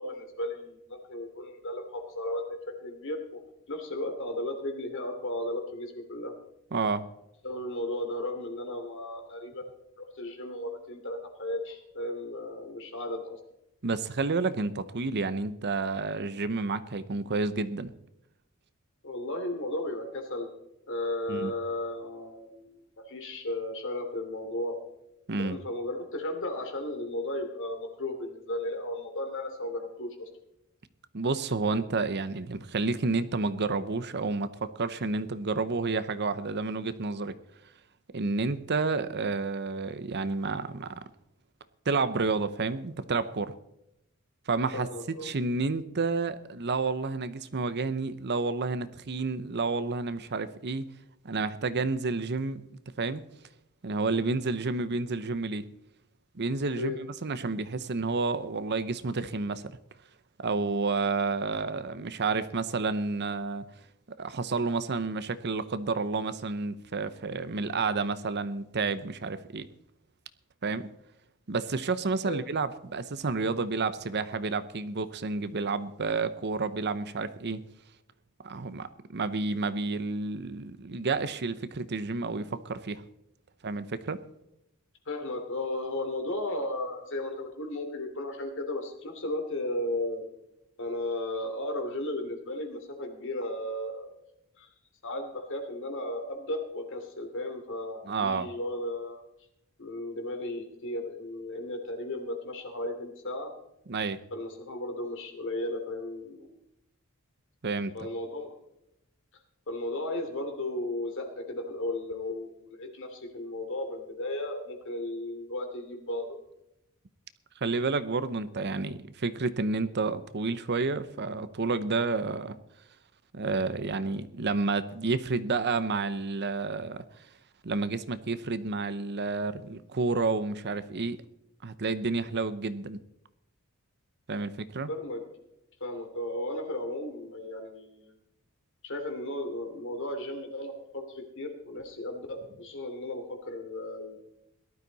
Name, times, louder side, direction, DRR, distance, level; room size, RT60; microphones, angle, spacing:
voice 1, 0.0-3.4 3.7-6.3 7.4-9.6 10.0-13.4 19.0-20.5 20.9-24.8 25.4-30.3 44.7-45.3 56.7-57.0 72.2-72.4 85.1-90.2 90.8-94.1 94.6-94.7 95.0-99.2 99.8-103.5 104.3-106.5 107.9-108.5 109.7-116.3 134.9-135.2 135.8-138.1 138.8-144.2, left 1 dB, 60° left, 5 dB, 2.9 m, -35 dB
voice 2, 6.7-7.1 13.8-17.9 21.3-21.5 25.3-25.6 31.1-37.3 38.1-40.9 41.9-43.5 44.5-50.8 51.2-52.6 53.0-53.2 53.8-55.7 56.3-59.8 60.4-63.6 64.2-69.7 70.6-70.9 71.5-77.6 78.4-83.0 83.6-84.2 98.1-98.5 103.9-104.2 107.6-107.9 117.6-122.6 123.3-127.0 127.6-131.2 131.6-133.0 134.3-134.9, right 3 dB, 50° right, 13 dB, 0.8 m, -30 dB
18.0 x 12.0 x 4.1 m, 0.83 s
head